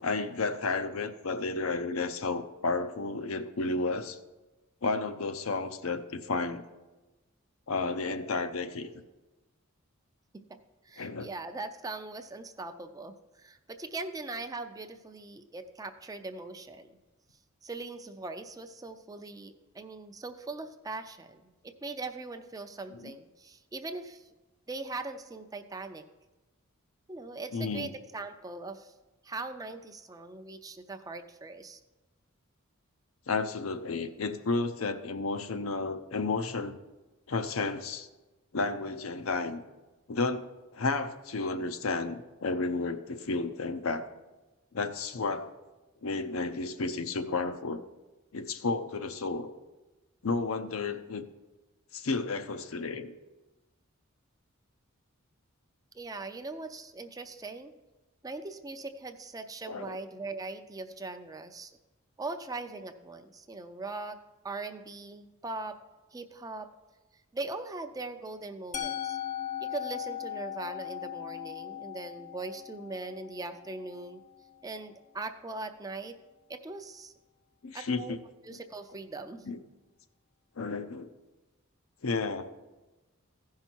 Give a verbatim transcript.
I got tired of it, but later I realized how powerful it really was. One of those songs that defined uh, the entire decade. Yeah, yeah, that song was unstoppable. But you can't deny how beautifully it captured emotion. Celine's voice was so fully, I mean, so full of passion. It made everyone feel something, even if they hadn't seen Titanic. You know, it's a great Mm. example of how nineties song reached the heart first. Absolutely. It proves that emotional emotion transcends language and time. You don't have to understand every word to feel the impact. That's what made nineties music so powerful. It spoke to the soul. No wonder it still echoes today. Yeah, you know what's interesting? nineties music had such a wide variety of genres, all thriving at once. You know, rock, R and B, pop, hip hop. They all had their golden moments. You could listen to Nirvana in the morning, and then Boys to Men in the afternoon, and Aqua at night. It was a time of musical freedom. Yeah.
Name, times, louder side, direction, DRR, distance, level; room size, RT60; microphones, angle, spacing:
voice 1, 0.0-4.2 4.8-6.6 7.7-8.9 11.0-11.3 22.9-23.1 27.5-27.9 33.3-36.8 37.3-38.1 38.5-39.6 40.1-40.5 40.7-44.1 44.7-45.5 46.0-47.8 48.3-49.5 50.2-51.3 51.9-53.1 59.7-60.0 77.6-78.2 79.5-79.6 80.6-81.1 82.0-82.5, left 3 dB, 80° left, 8 dB, 0.7 m, -32 dB
voice 2, 10.8-16.9 17.6-24.3 24.7-26.0 27.1-28.9 29.2-31.8 55.9-57.7 58.2-61.7 62.2-64.2 64.4-65.8 66.1-66.7 67.3-69.2 69.6-74.2 74.6-76.2 76.5-77.1 77.7-78.2 78.5-79.5, right 3 dB, 15° right, 8 dB, 0.4 m, -40 dB
Musical instrument, 68.7-74.6, left 11 dB, 35° left, 0.6 m, -39 dB
15.5 x 5.7 x 4.5 m, 1.1 s
head